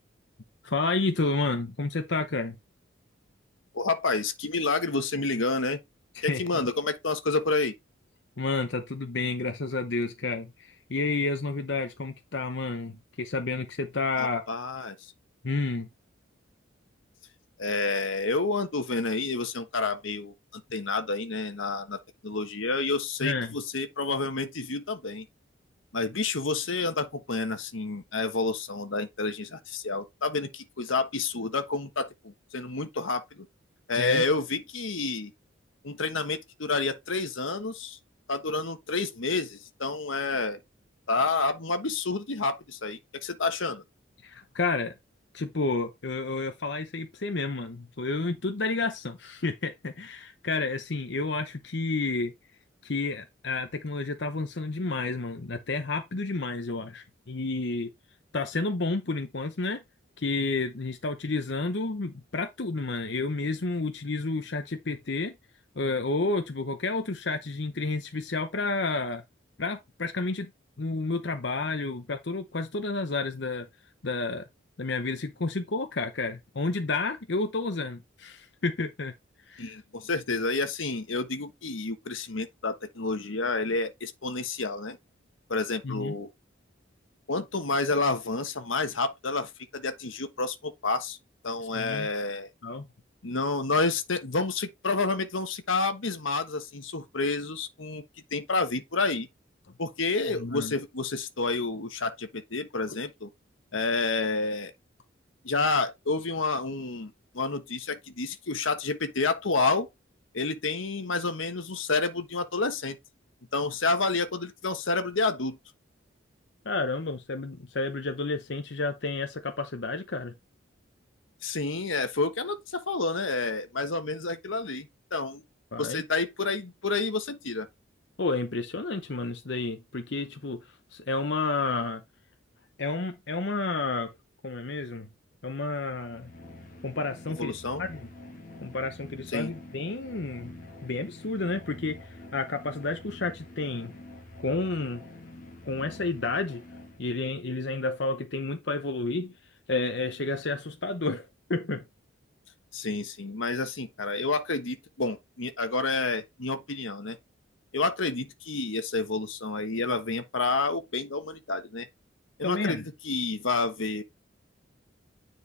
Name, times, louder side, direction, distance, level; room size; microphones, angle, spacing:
voice 1, 0.6-2.6 6.1-6.7 8.4-14.4 15.4-15.9 23.2-23.5 34.0-34.2 44.2-44.9 45.3-52.3 52.8-57.9 58.3-59.8 60.2-65.3 65.8-69.2 69.6-70.5 70.8-73.7 74.0-74.4 74.8-79.1 79.5-79.8 85.8-86.2 91.7-92.1 92.6-92.9 100.4-100.7 116.6-120.3 125.7-126.0 128.2-132.0 132.8-134.1 134.4-135.1 135.4-136.3 136.8-137.5 137.8-138.1 138.6-140.5 140.8-143.9 144.4-145.0 145.6-146.6 147.0-149.3 149.7-151.9 162.4-162.8, left 3 dB, 65° left, 0.8 m, -30 dB
voice 2, 3.7-5.8 6.2-7.7 14.2-15.1 17.6-22.0 22.2-25.3 25.9-33.5 33.9-35.3 35.8-38.0 38.3-40.6 41.1-43.8 79.6-85.0 85.5-86.3 87.3-91.2 91.4-92.5 93.2-98.0 98.3-99.3 99.8-103.3 103.7-104.7 105.4-109.9 110.3-113.0 113.5-115.6 121.4-124.8 125.1-125.4 125.8-127.7 137.4-137.8 139.3-139.5 152.7-157.2 157.7-161.9 162.4-164.0, left 3 dB, 85° left, 1.3 m, -29 dB
sound 1, 135.8-147.5, left 2 dB, 40° left, 1.7 m, -47 dB
9.8 x 4.5 x 3.3 m
head